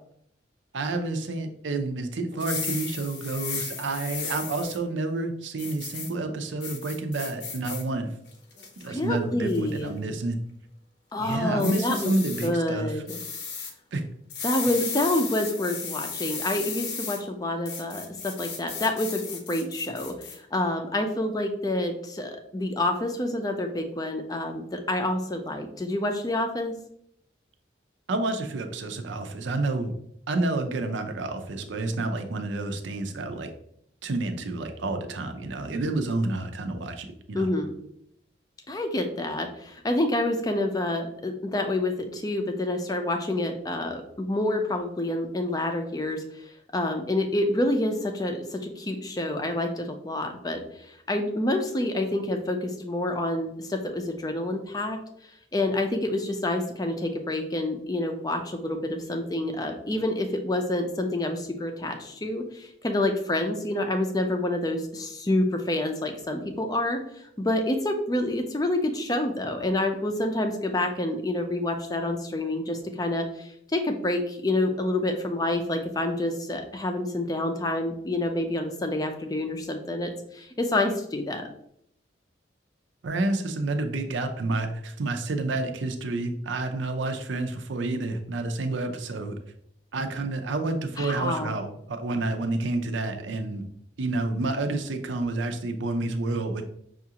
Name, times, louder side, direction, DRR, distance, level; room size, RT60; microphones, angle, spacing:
voice 1, 0.7-8.1 8.8-10.4 11.2-13.0 13.9-14.0 28.1-29.9 30.3-33.5 34.0-37.5 83.0-89.3 89.9-93.6 94.0-96.6, right 2 dB, 80° right, 6 dB, 0.5 m, -29 dB
sound 1, 2.3-4.8 5.6-6.1 6.6-7.8 8.3-8.9 9.5-9.8 11.6-12.5 13.1-13.7 14.3-17.2 17.7-20.4, left 5 dB, 65° left, 0.7 m, -35 dB
voice 2, 8.9-10.0 11.1-12.1 12.4-13.2 14.4-26.7 37.3-37.7 38.7-46.2 46.7-55.0 55.5-67.0 67.4-81.5 91.0-91.6, left 1 dB, 20° left, 5 dB, 0.4 m, -28 dB
5.6 x 2.5 x 2.8 m, 0.72 s
head